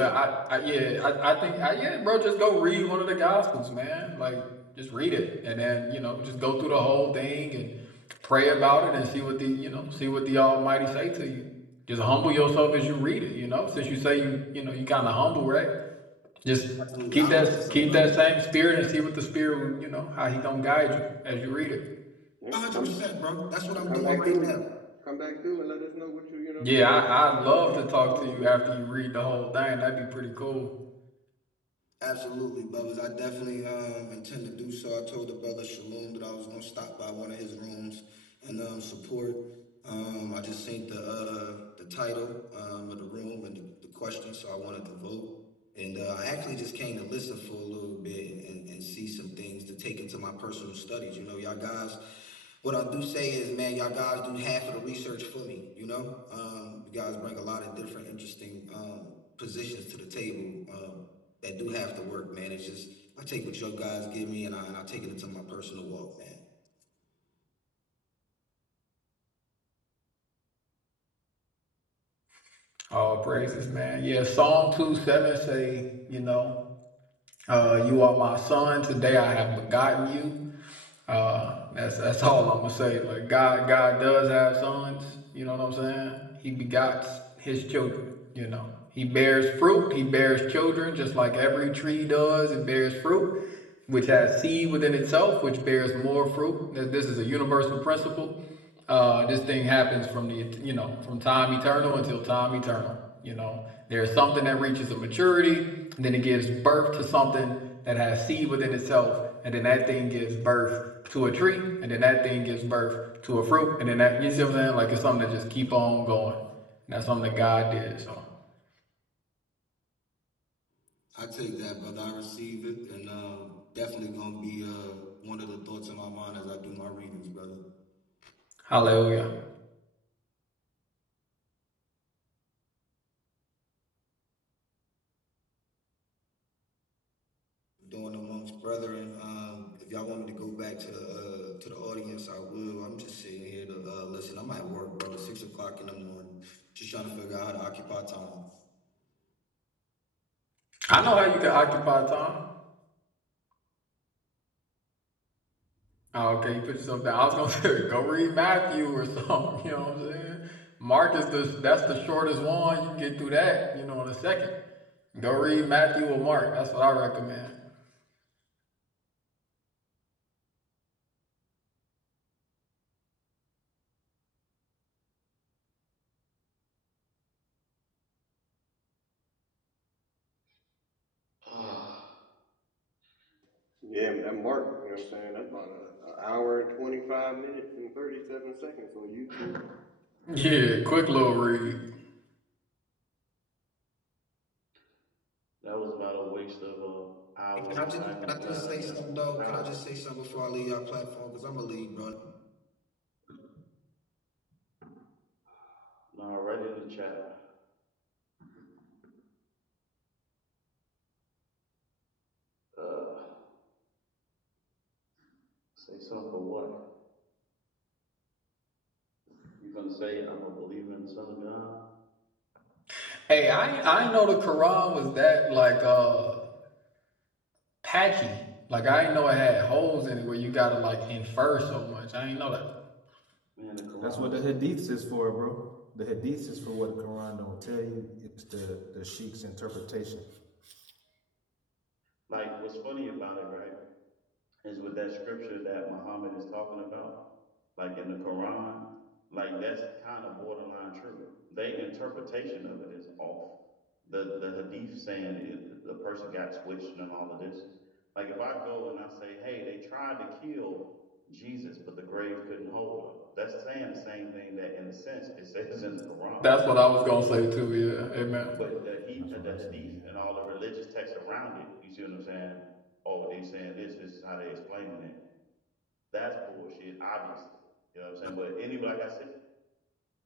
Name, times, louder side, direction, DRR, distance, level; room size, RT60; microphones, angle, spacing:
voice 1, 0.0-4.4 4.8-7.7 8.2-11.4 11.9-15.7 16.4-16.6 17.1-21.8 26.6-30.7 72.9-75.8 76.1-76.5 77.5-80.3 80.6-86.2 86.4-87.9 88.3-88.6 89.0-93.6 93.9-98.3 98.9-103.0 103.2-103.6 103.9-105.6 106.0-107.5 107.9-109.1 109.4-110.8 111.1-112.9 113.2-116.4 116.9-118.2 128.6-129.3 150.8-152.4 156.1-164.4 165.1-167.5 190.3-191.8 222.9-226.4 227.8-228.4 228.7-232.6 266.4-268.5, equal, 10° right, -2 dB, 4.6 m, -25 dB
voice 2, 16.8-18.1 22.5-24.6 32.0-39.3 39.8-43.6 43.9-45.3 45.7-59.1 59.4-61.0 61.4-66.4 121.1-127.6 128.2-128.3 137.8-148.4 197.7-198.0 198.4-202.1, left 2 dB, 50° left, 2 dB, 4.1 m, -37 dB
voice 3, 22.4-22.9 23.9-24.5 25.1-28.5 183.8-189.5, equal, 30° right, 1 dB, 3.9 m, -33 dB
voice 4, 181.4-182.2 189.3-189.7 190.2-190.5 190.7-190.8 195.6-197.1 197.4-199.7 203.4-203.5 205.5-207.4 208.5-208.6 212.7-213.4 215.8-216.8 219.3-221.8 223.8-223.9 233.6-234.6 242.3-243.7 244.6-247.1 247.8-248.8 249.3-251.2 251.5-253.4 254.0-257.6 258.1-260.8 261.3-266.5 268.6-272.6 273.0-275.1 276.1-277.4 277.9-279.2, right 1 dB, 50° right, 4 dB, 6.1 m, -38 dB
voice 5, 234.0-235.6 235.9-240.2 240.7-240.8 269.2-270.1, right 1 dB, 85° right, 3 dB, 2.9 m, -34 dB
23.0 x 20.5 x 7.0 m, 0.95 s
head